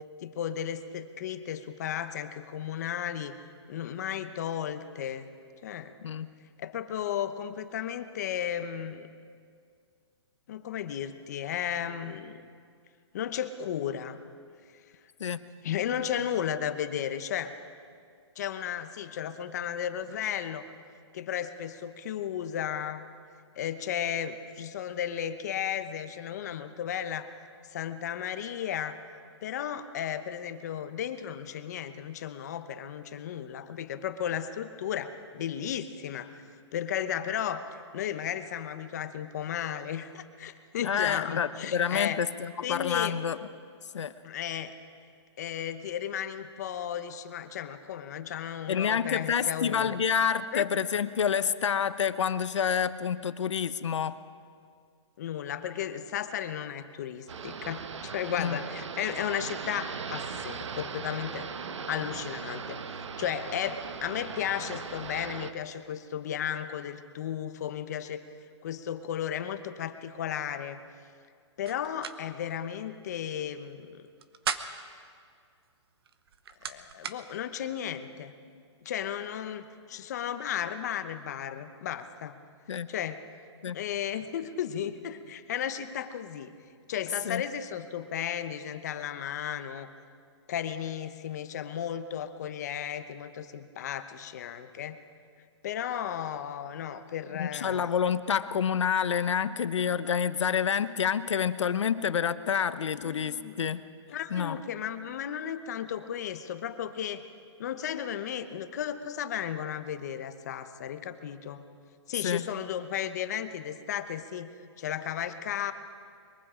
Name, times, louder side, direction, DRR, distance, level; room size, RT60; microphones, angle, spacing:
voice 1, 0.2-3.3 3.7-5.3 5.6-5.9 6.6-9.1 10.5-12.5 13.1-14.2 15.6-17.5 18.4-20.7 21.1-23.0 23.6-27.3 27.7-29.0 29.4-36.3 36.7-37.6 37.9-42.2 42.6-43.2 44.2-44.7 45.4-49.9 50.5-50.6 55.2-61.5 61.9-62.8 63.2-68.2 68.6-70.8 71.6-74.0 76.6-78.3 78.8-82.4 82.9-83.2 83.7-86.5 86.9-89.9 90.5-95.0 95.6-97.9 103.0-103.6 104.1-107.2 107.6-111.6 112.1-114.5 114.8-115.7, left 9 dB, 35° left, 10 dB, 0.9 m, -34 dB
voice 2, 40.8-43.4 43.9-44.1 48.7-54.2 58.4-58.6 82.7-82.9 83.6-83.8 87.2-87.4 97.3-103.8 104.3-104.6 112.2-112.4, left 7 dB, 80° left, 13 dB, 0.9 m, -28 dB
sound 1, 57.3-65.5, right 6 dB, 75° right, 1.2 m, -39 dB
sound 2, 71.7-72.2 72.5-72.6 74.1-74.9 76.0-77.2, right 7 dB, 55° right, 1.0 m, -36 dB
23.0 x 22.5 x 5.0 m, 2.2 s
hypercardioid pair, 170°, 15 cm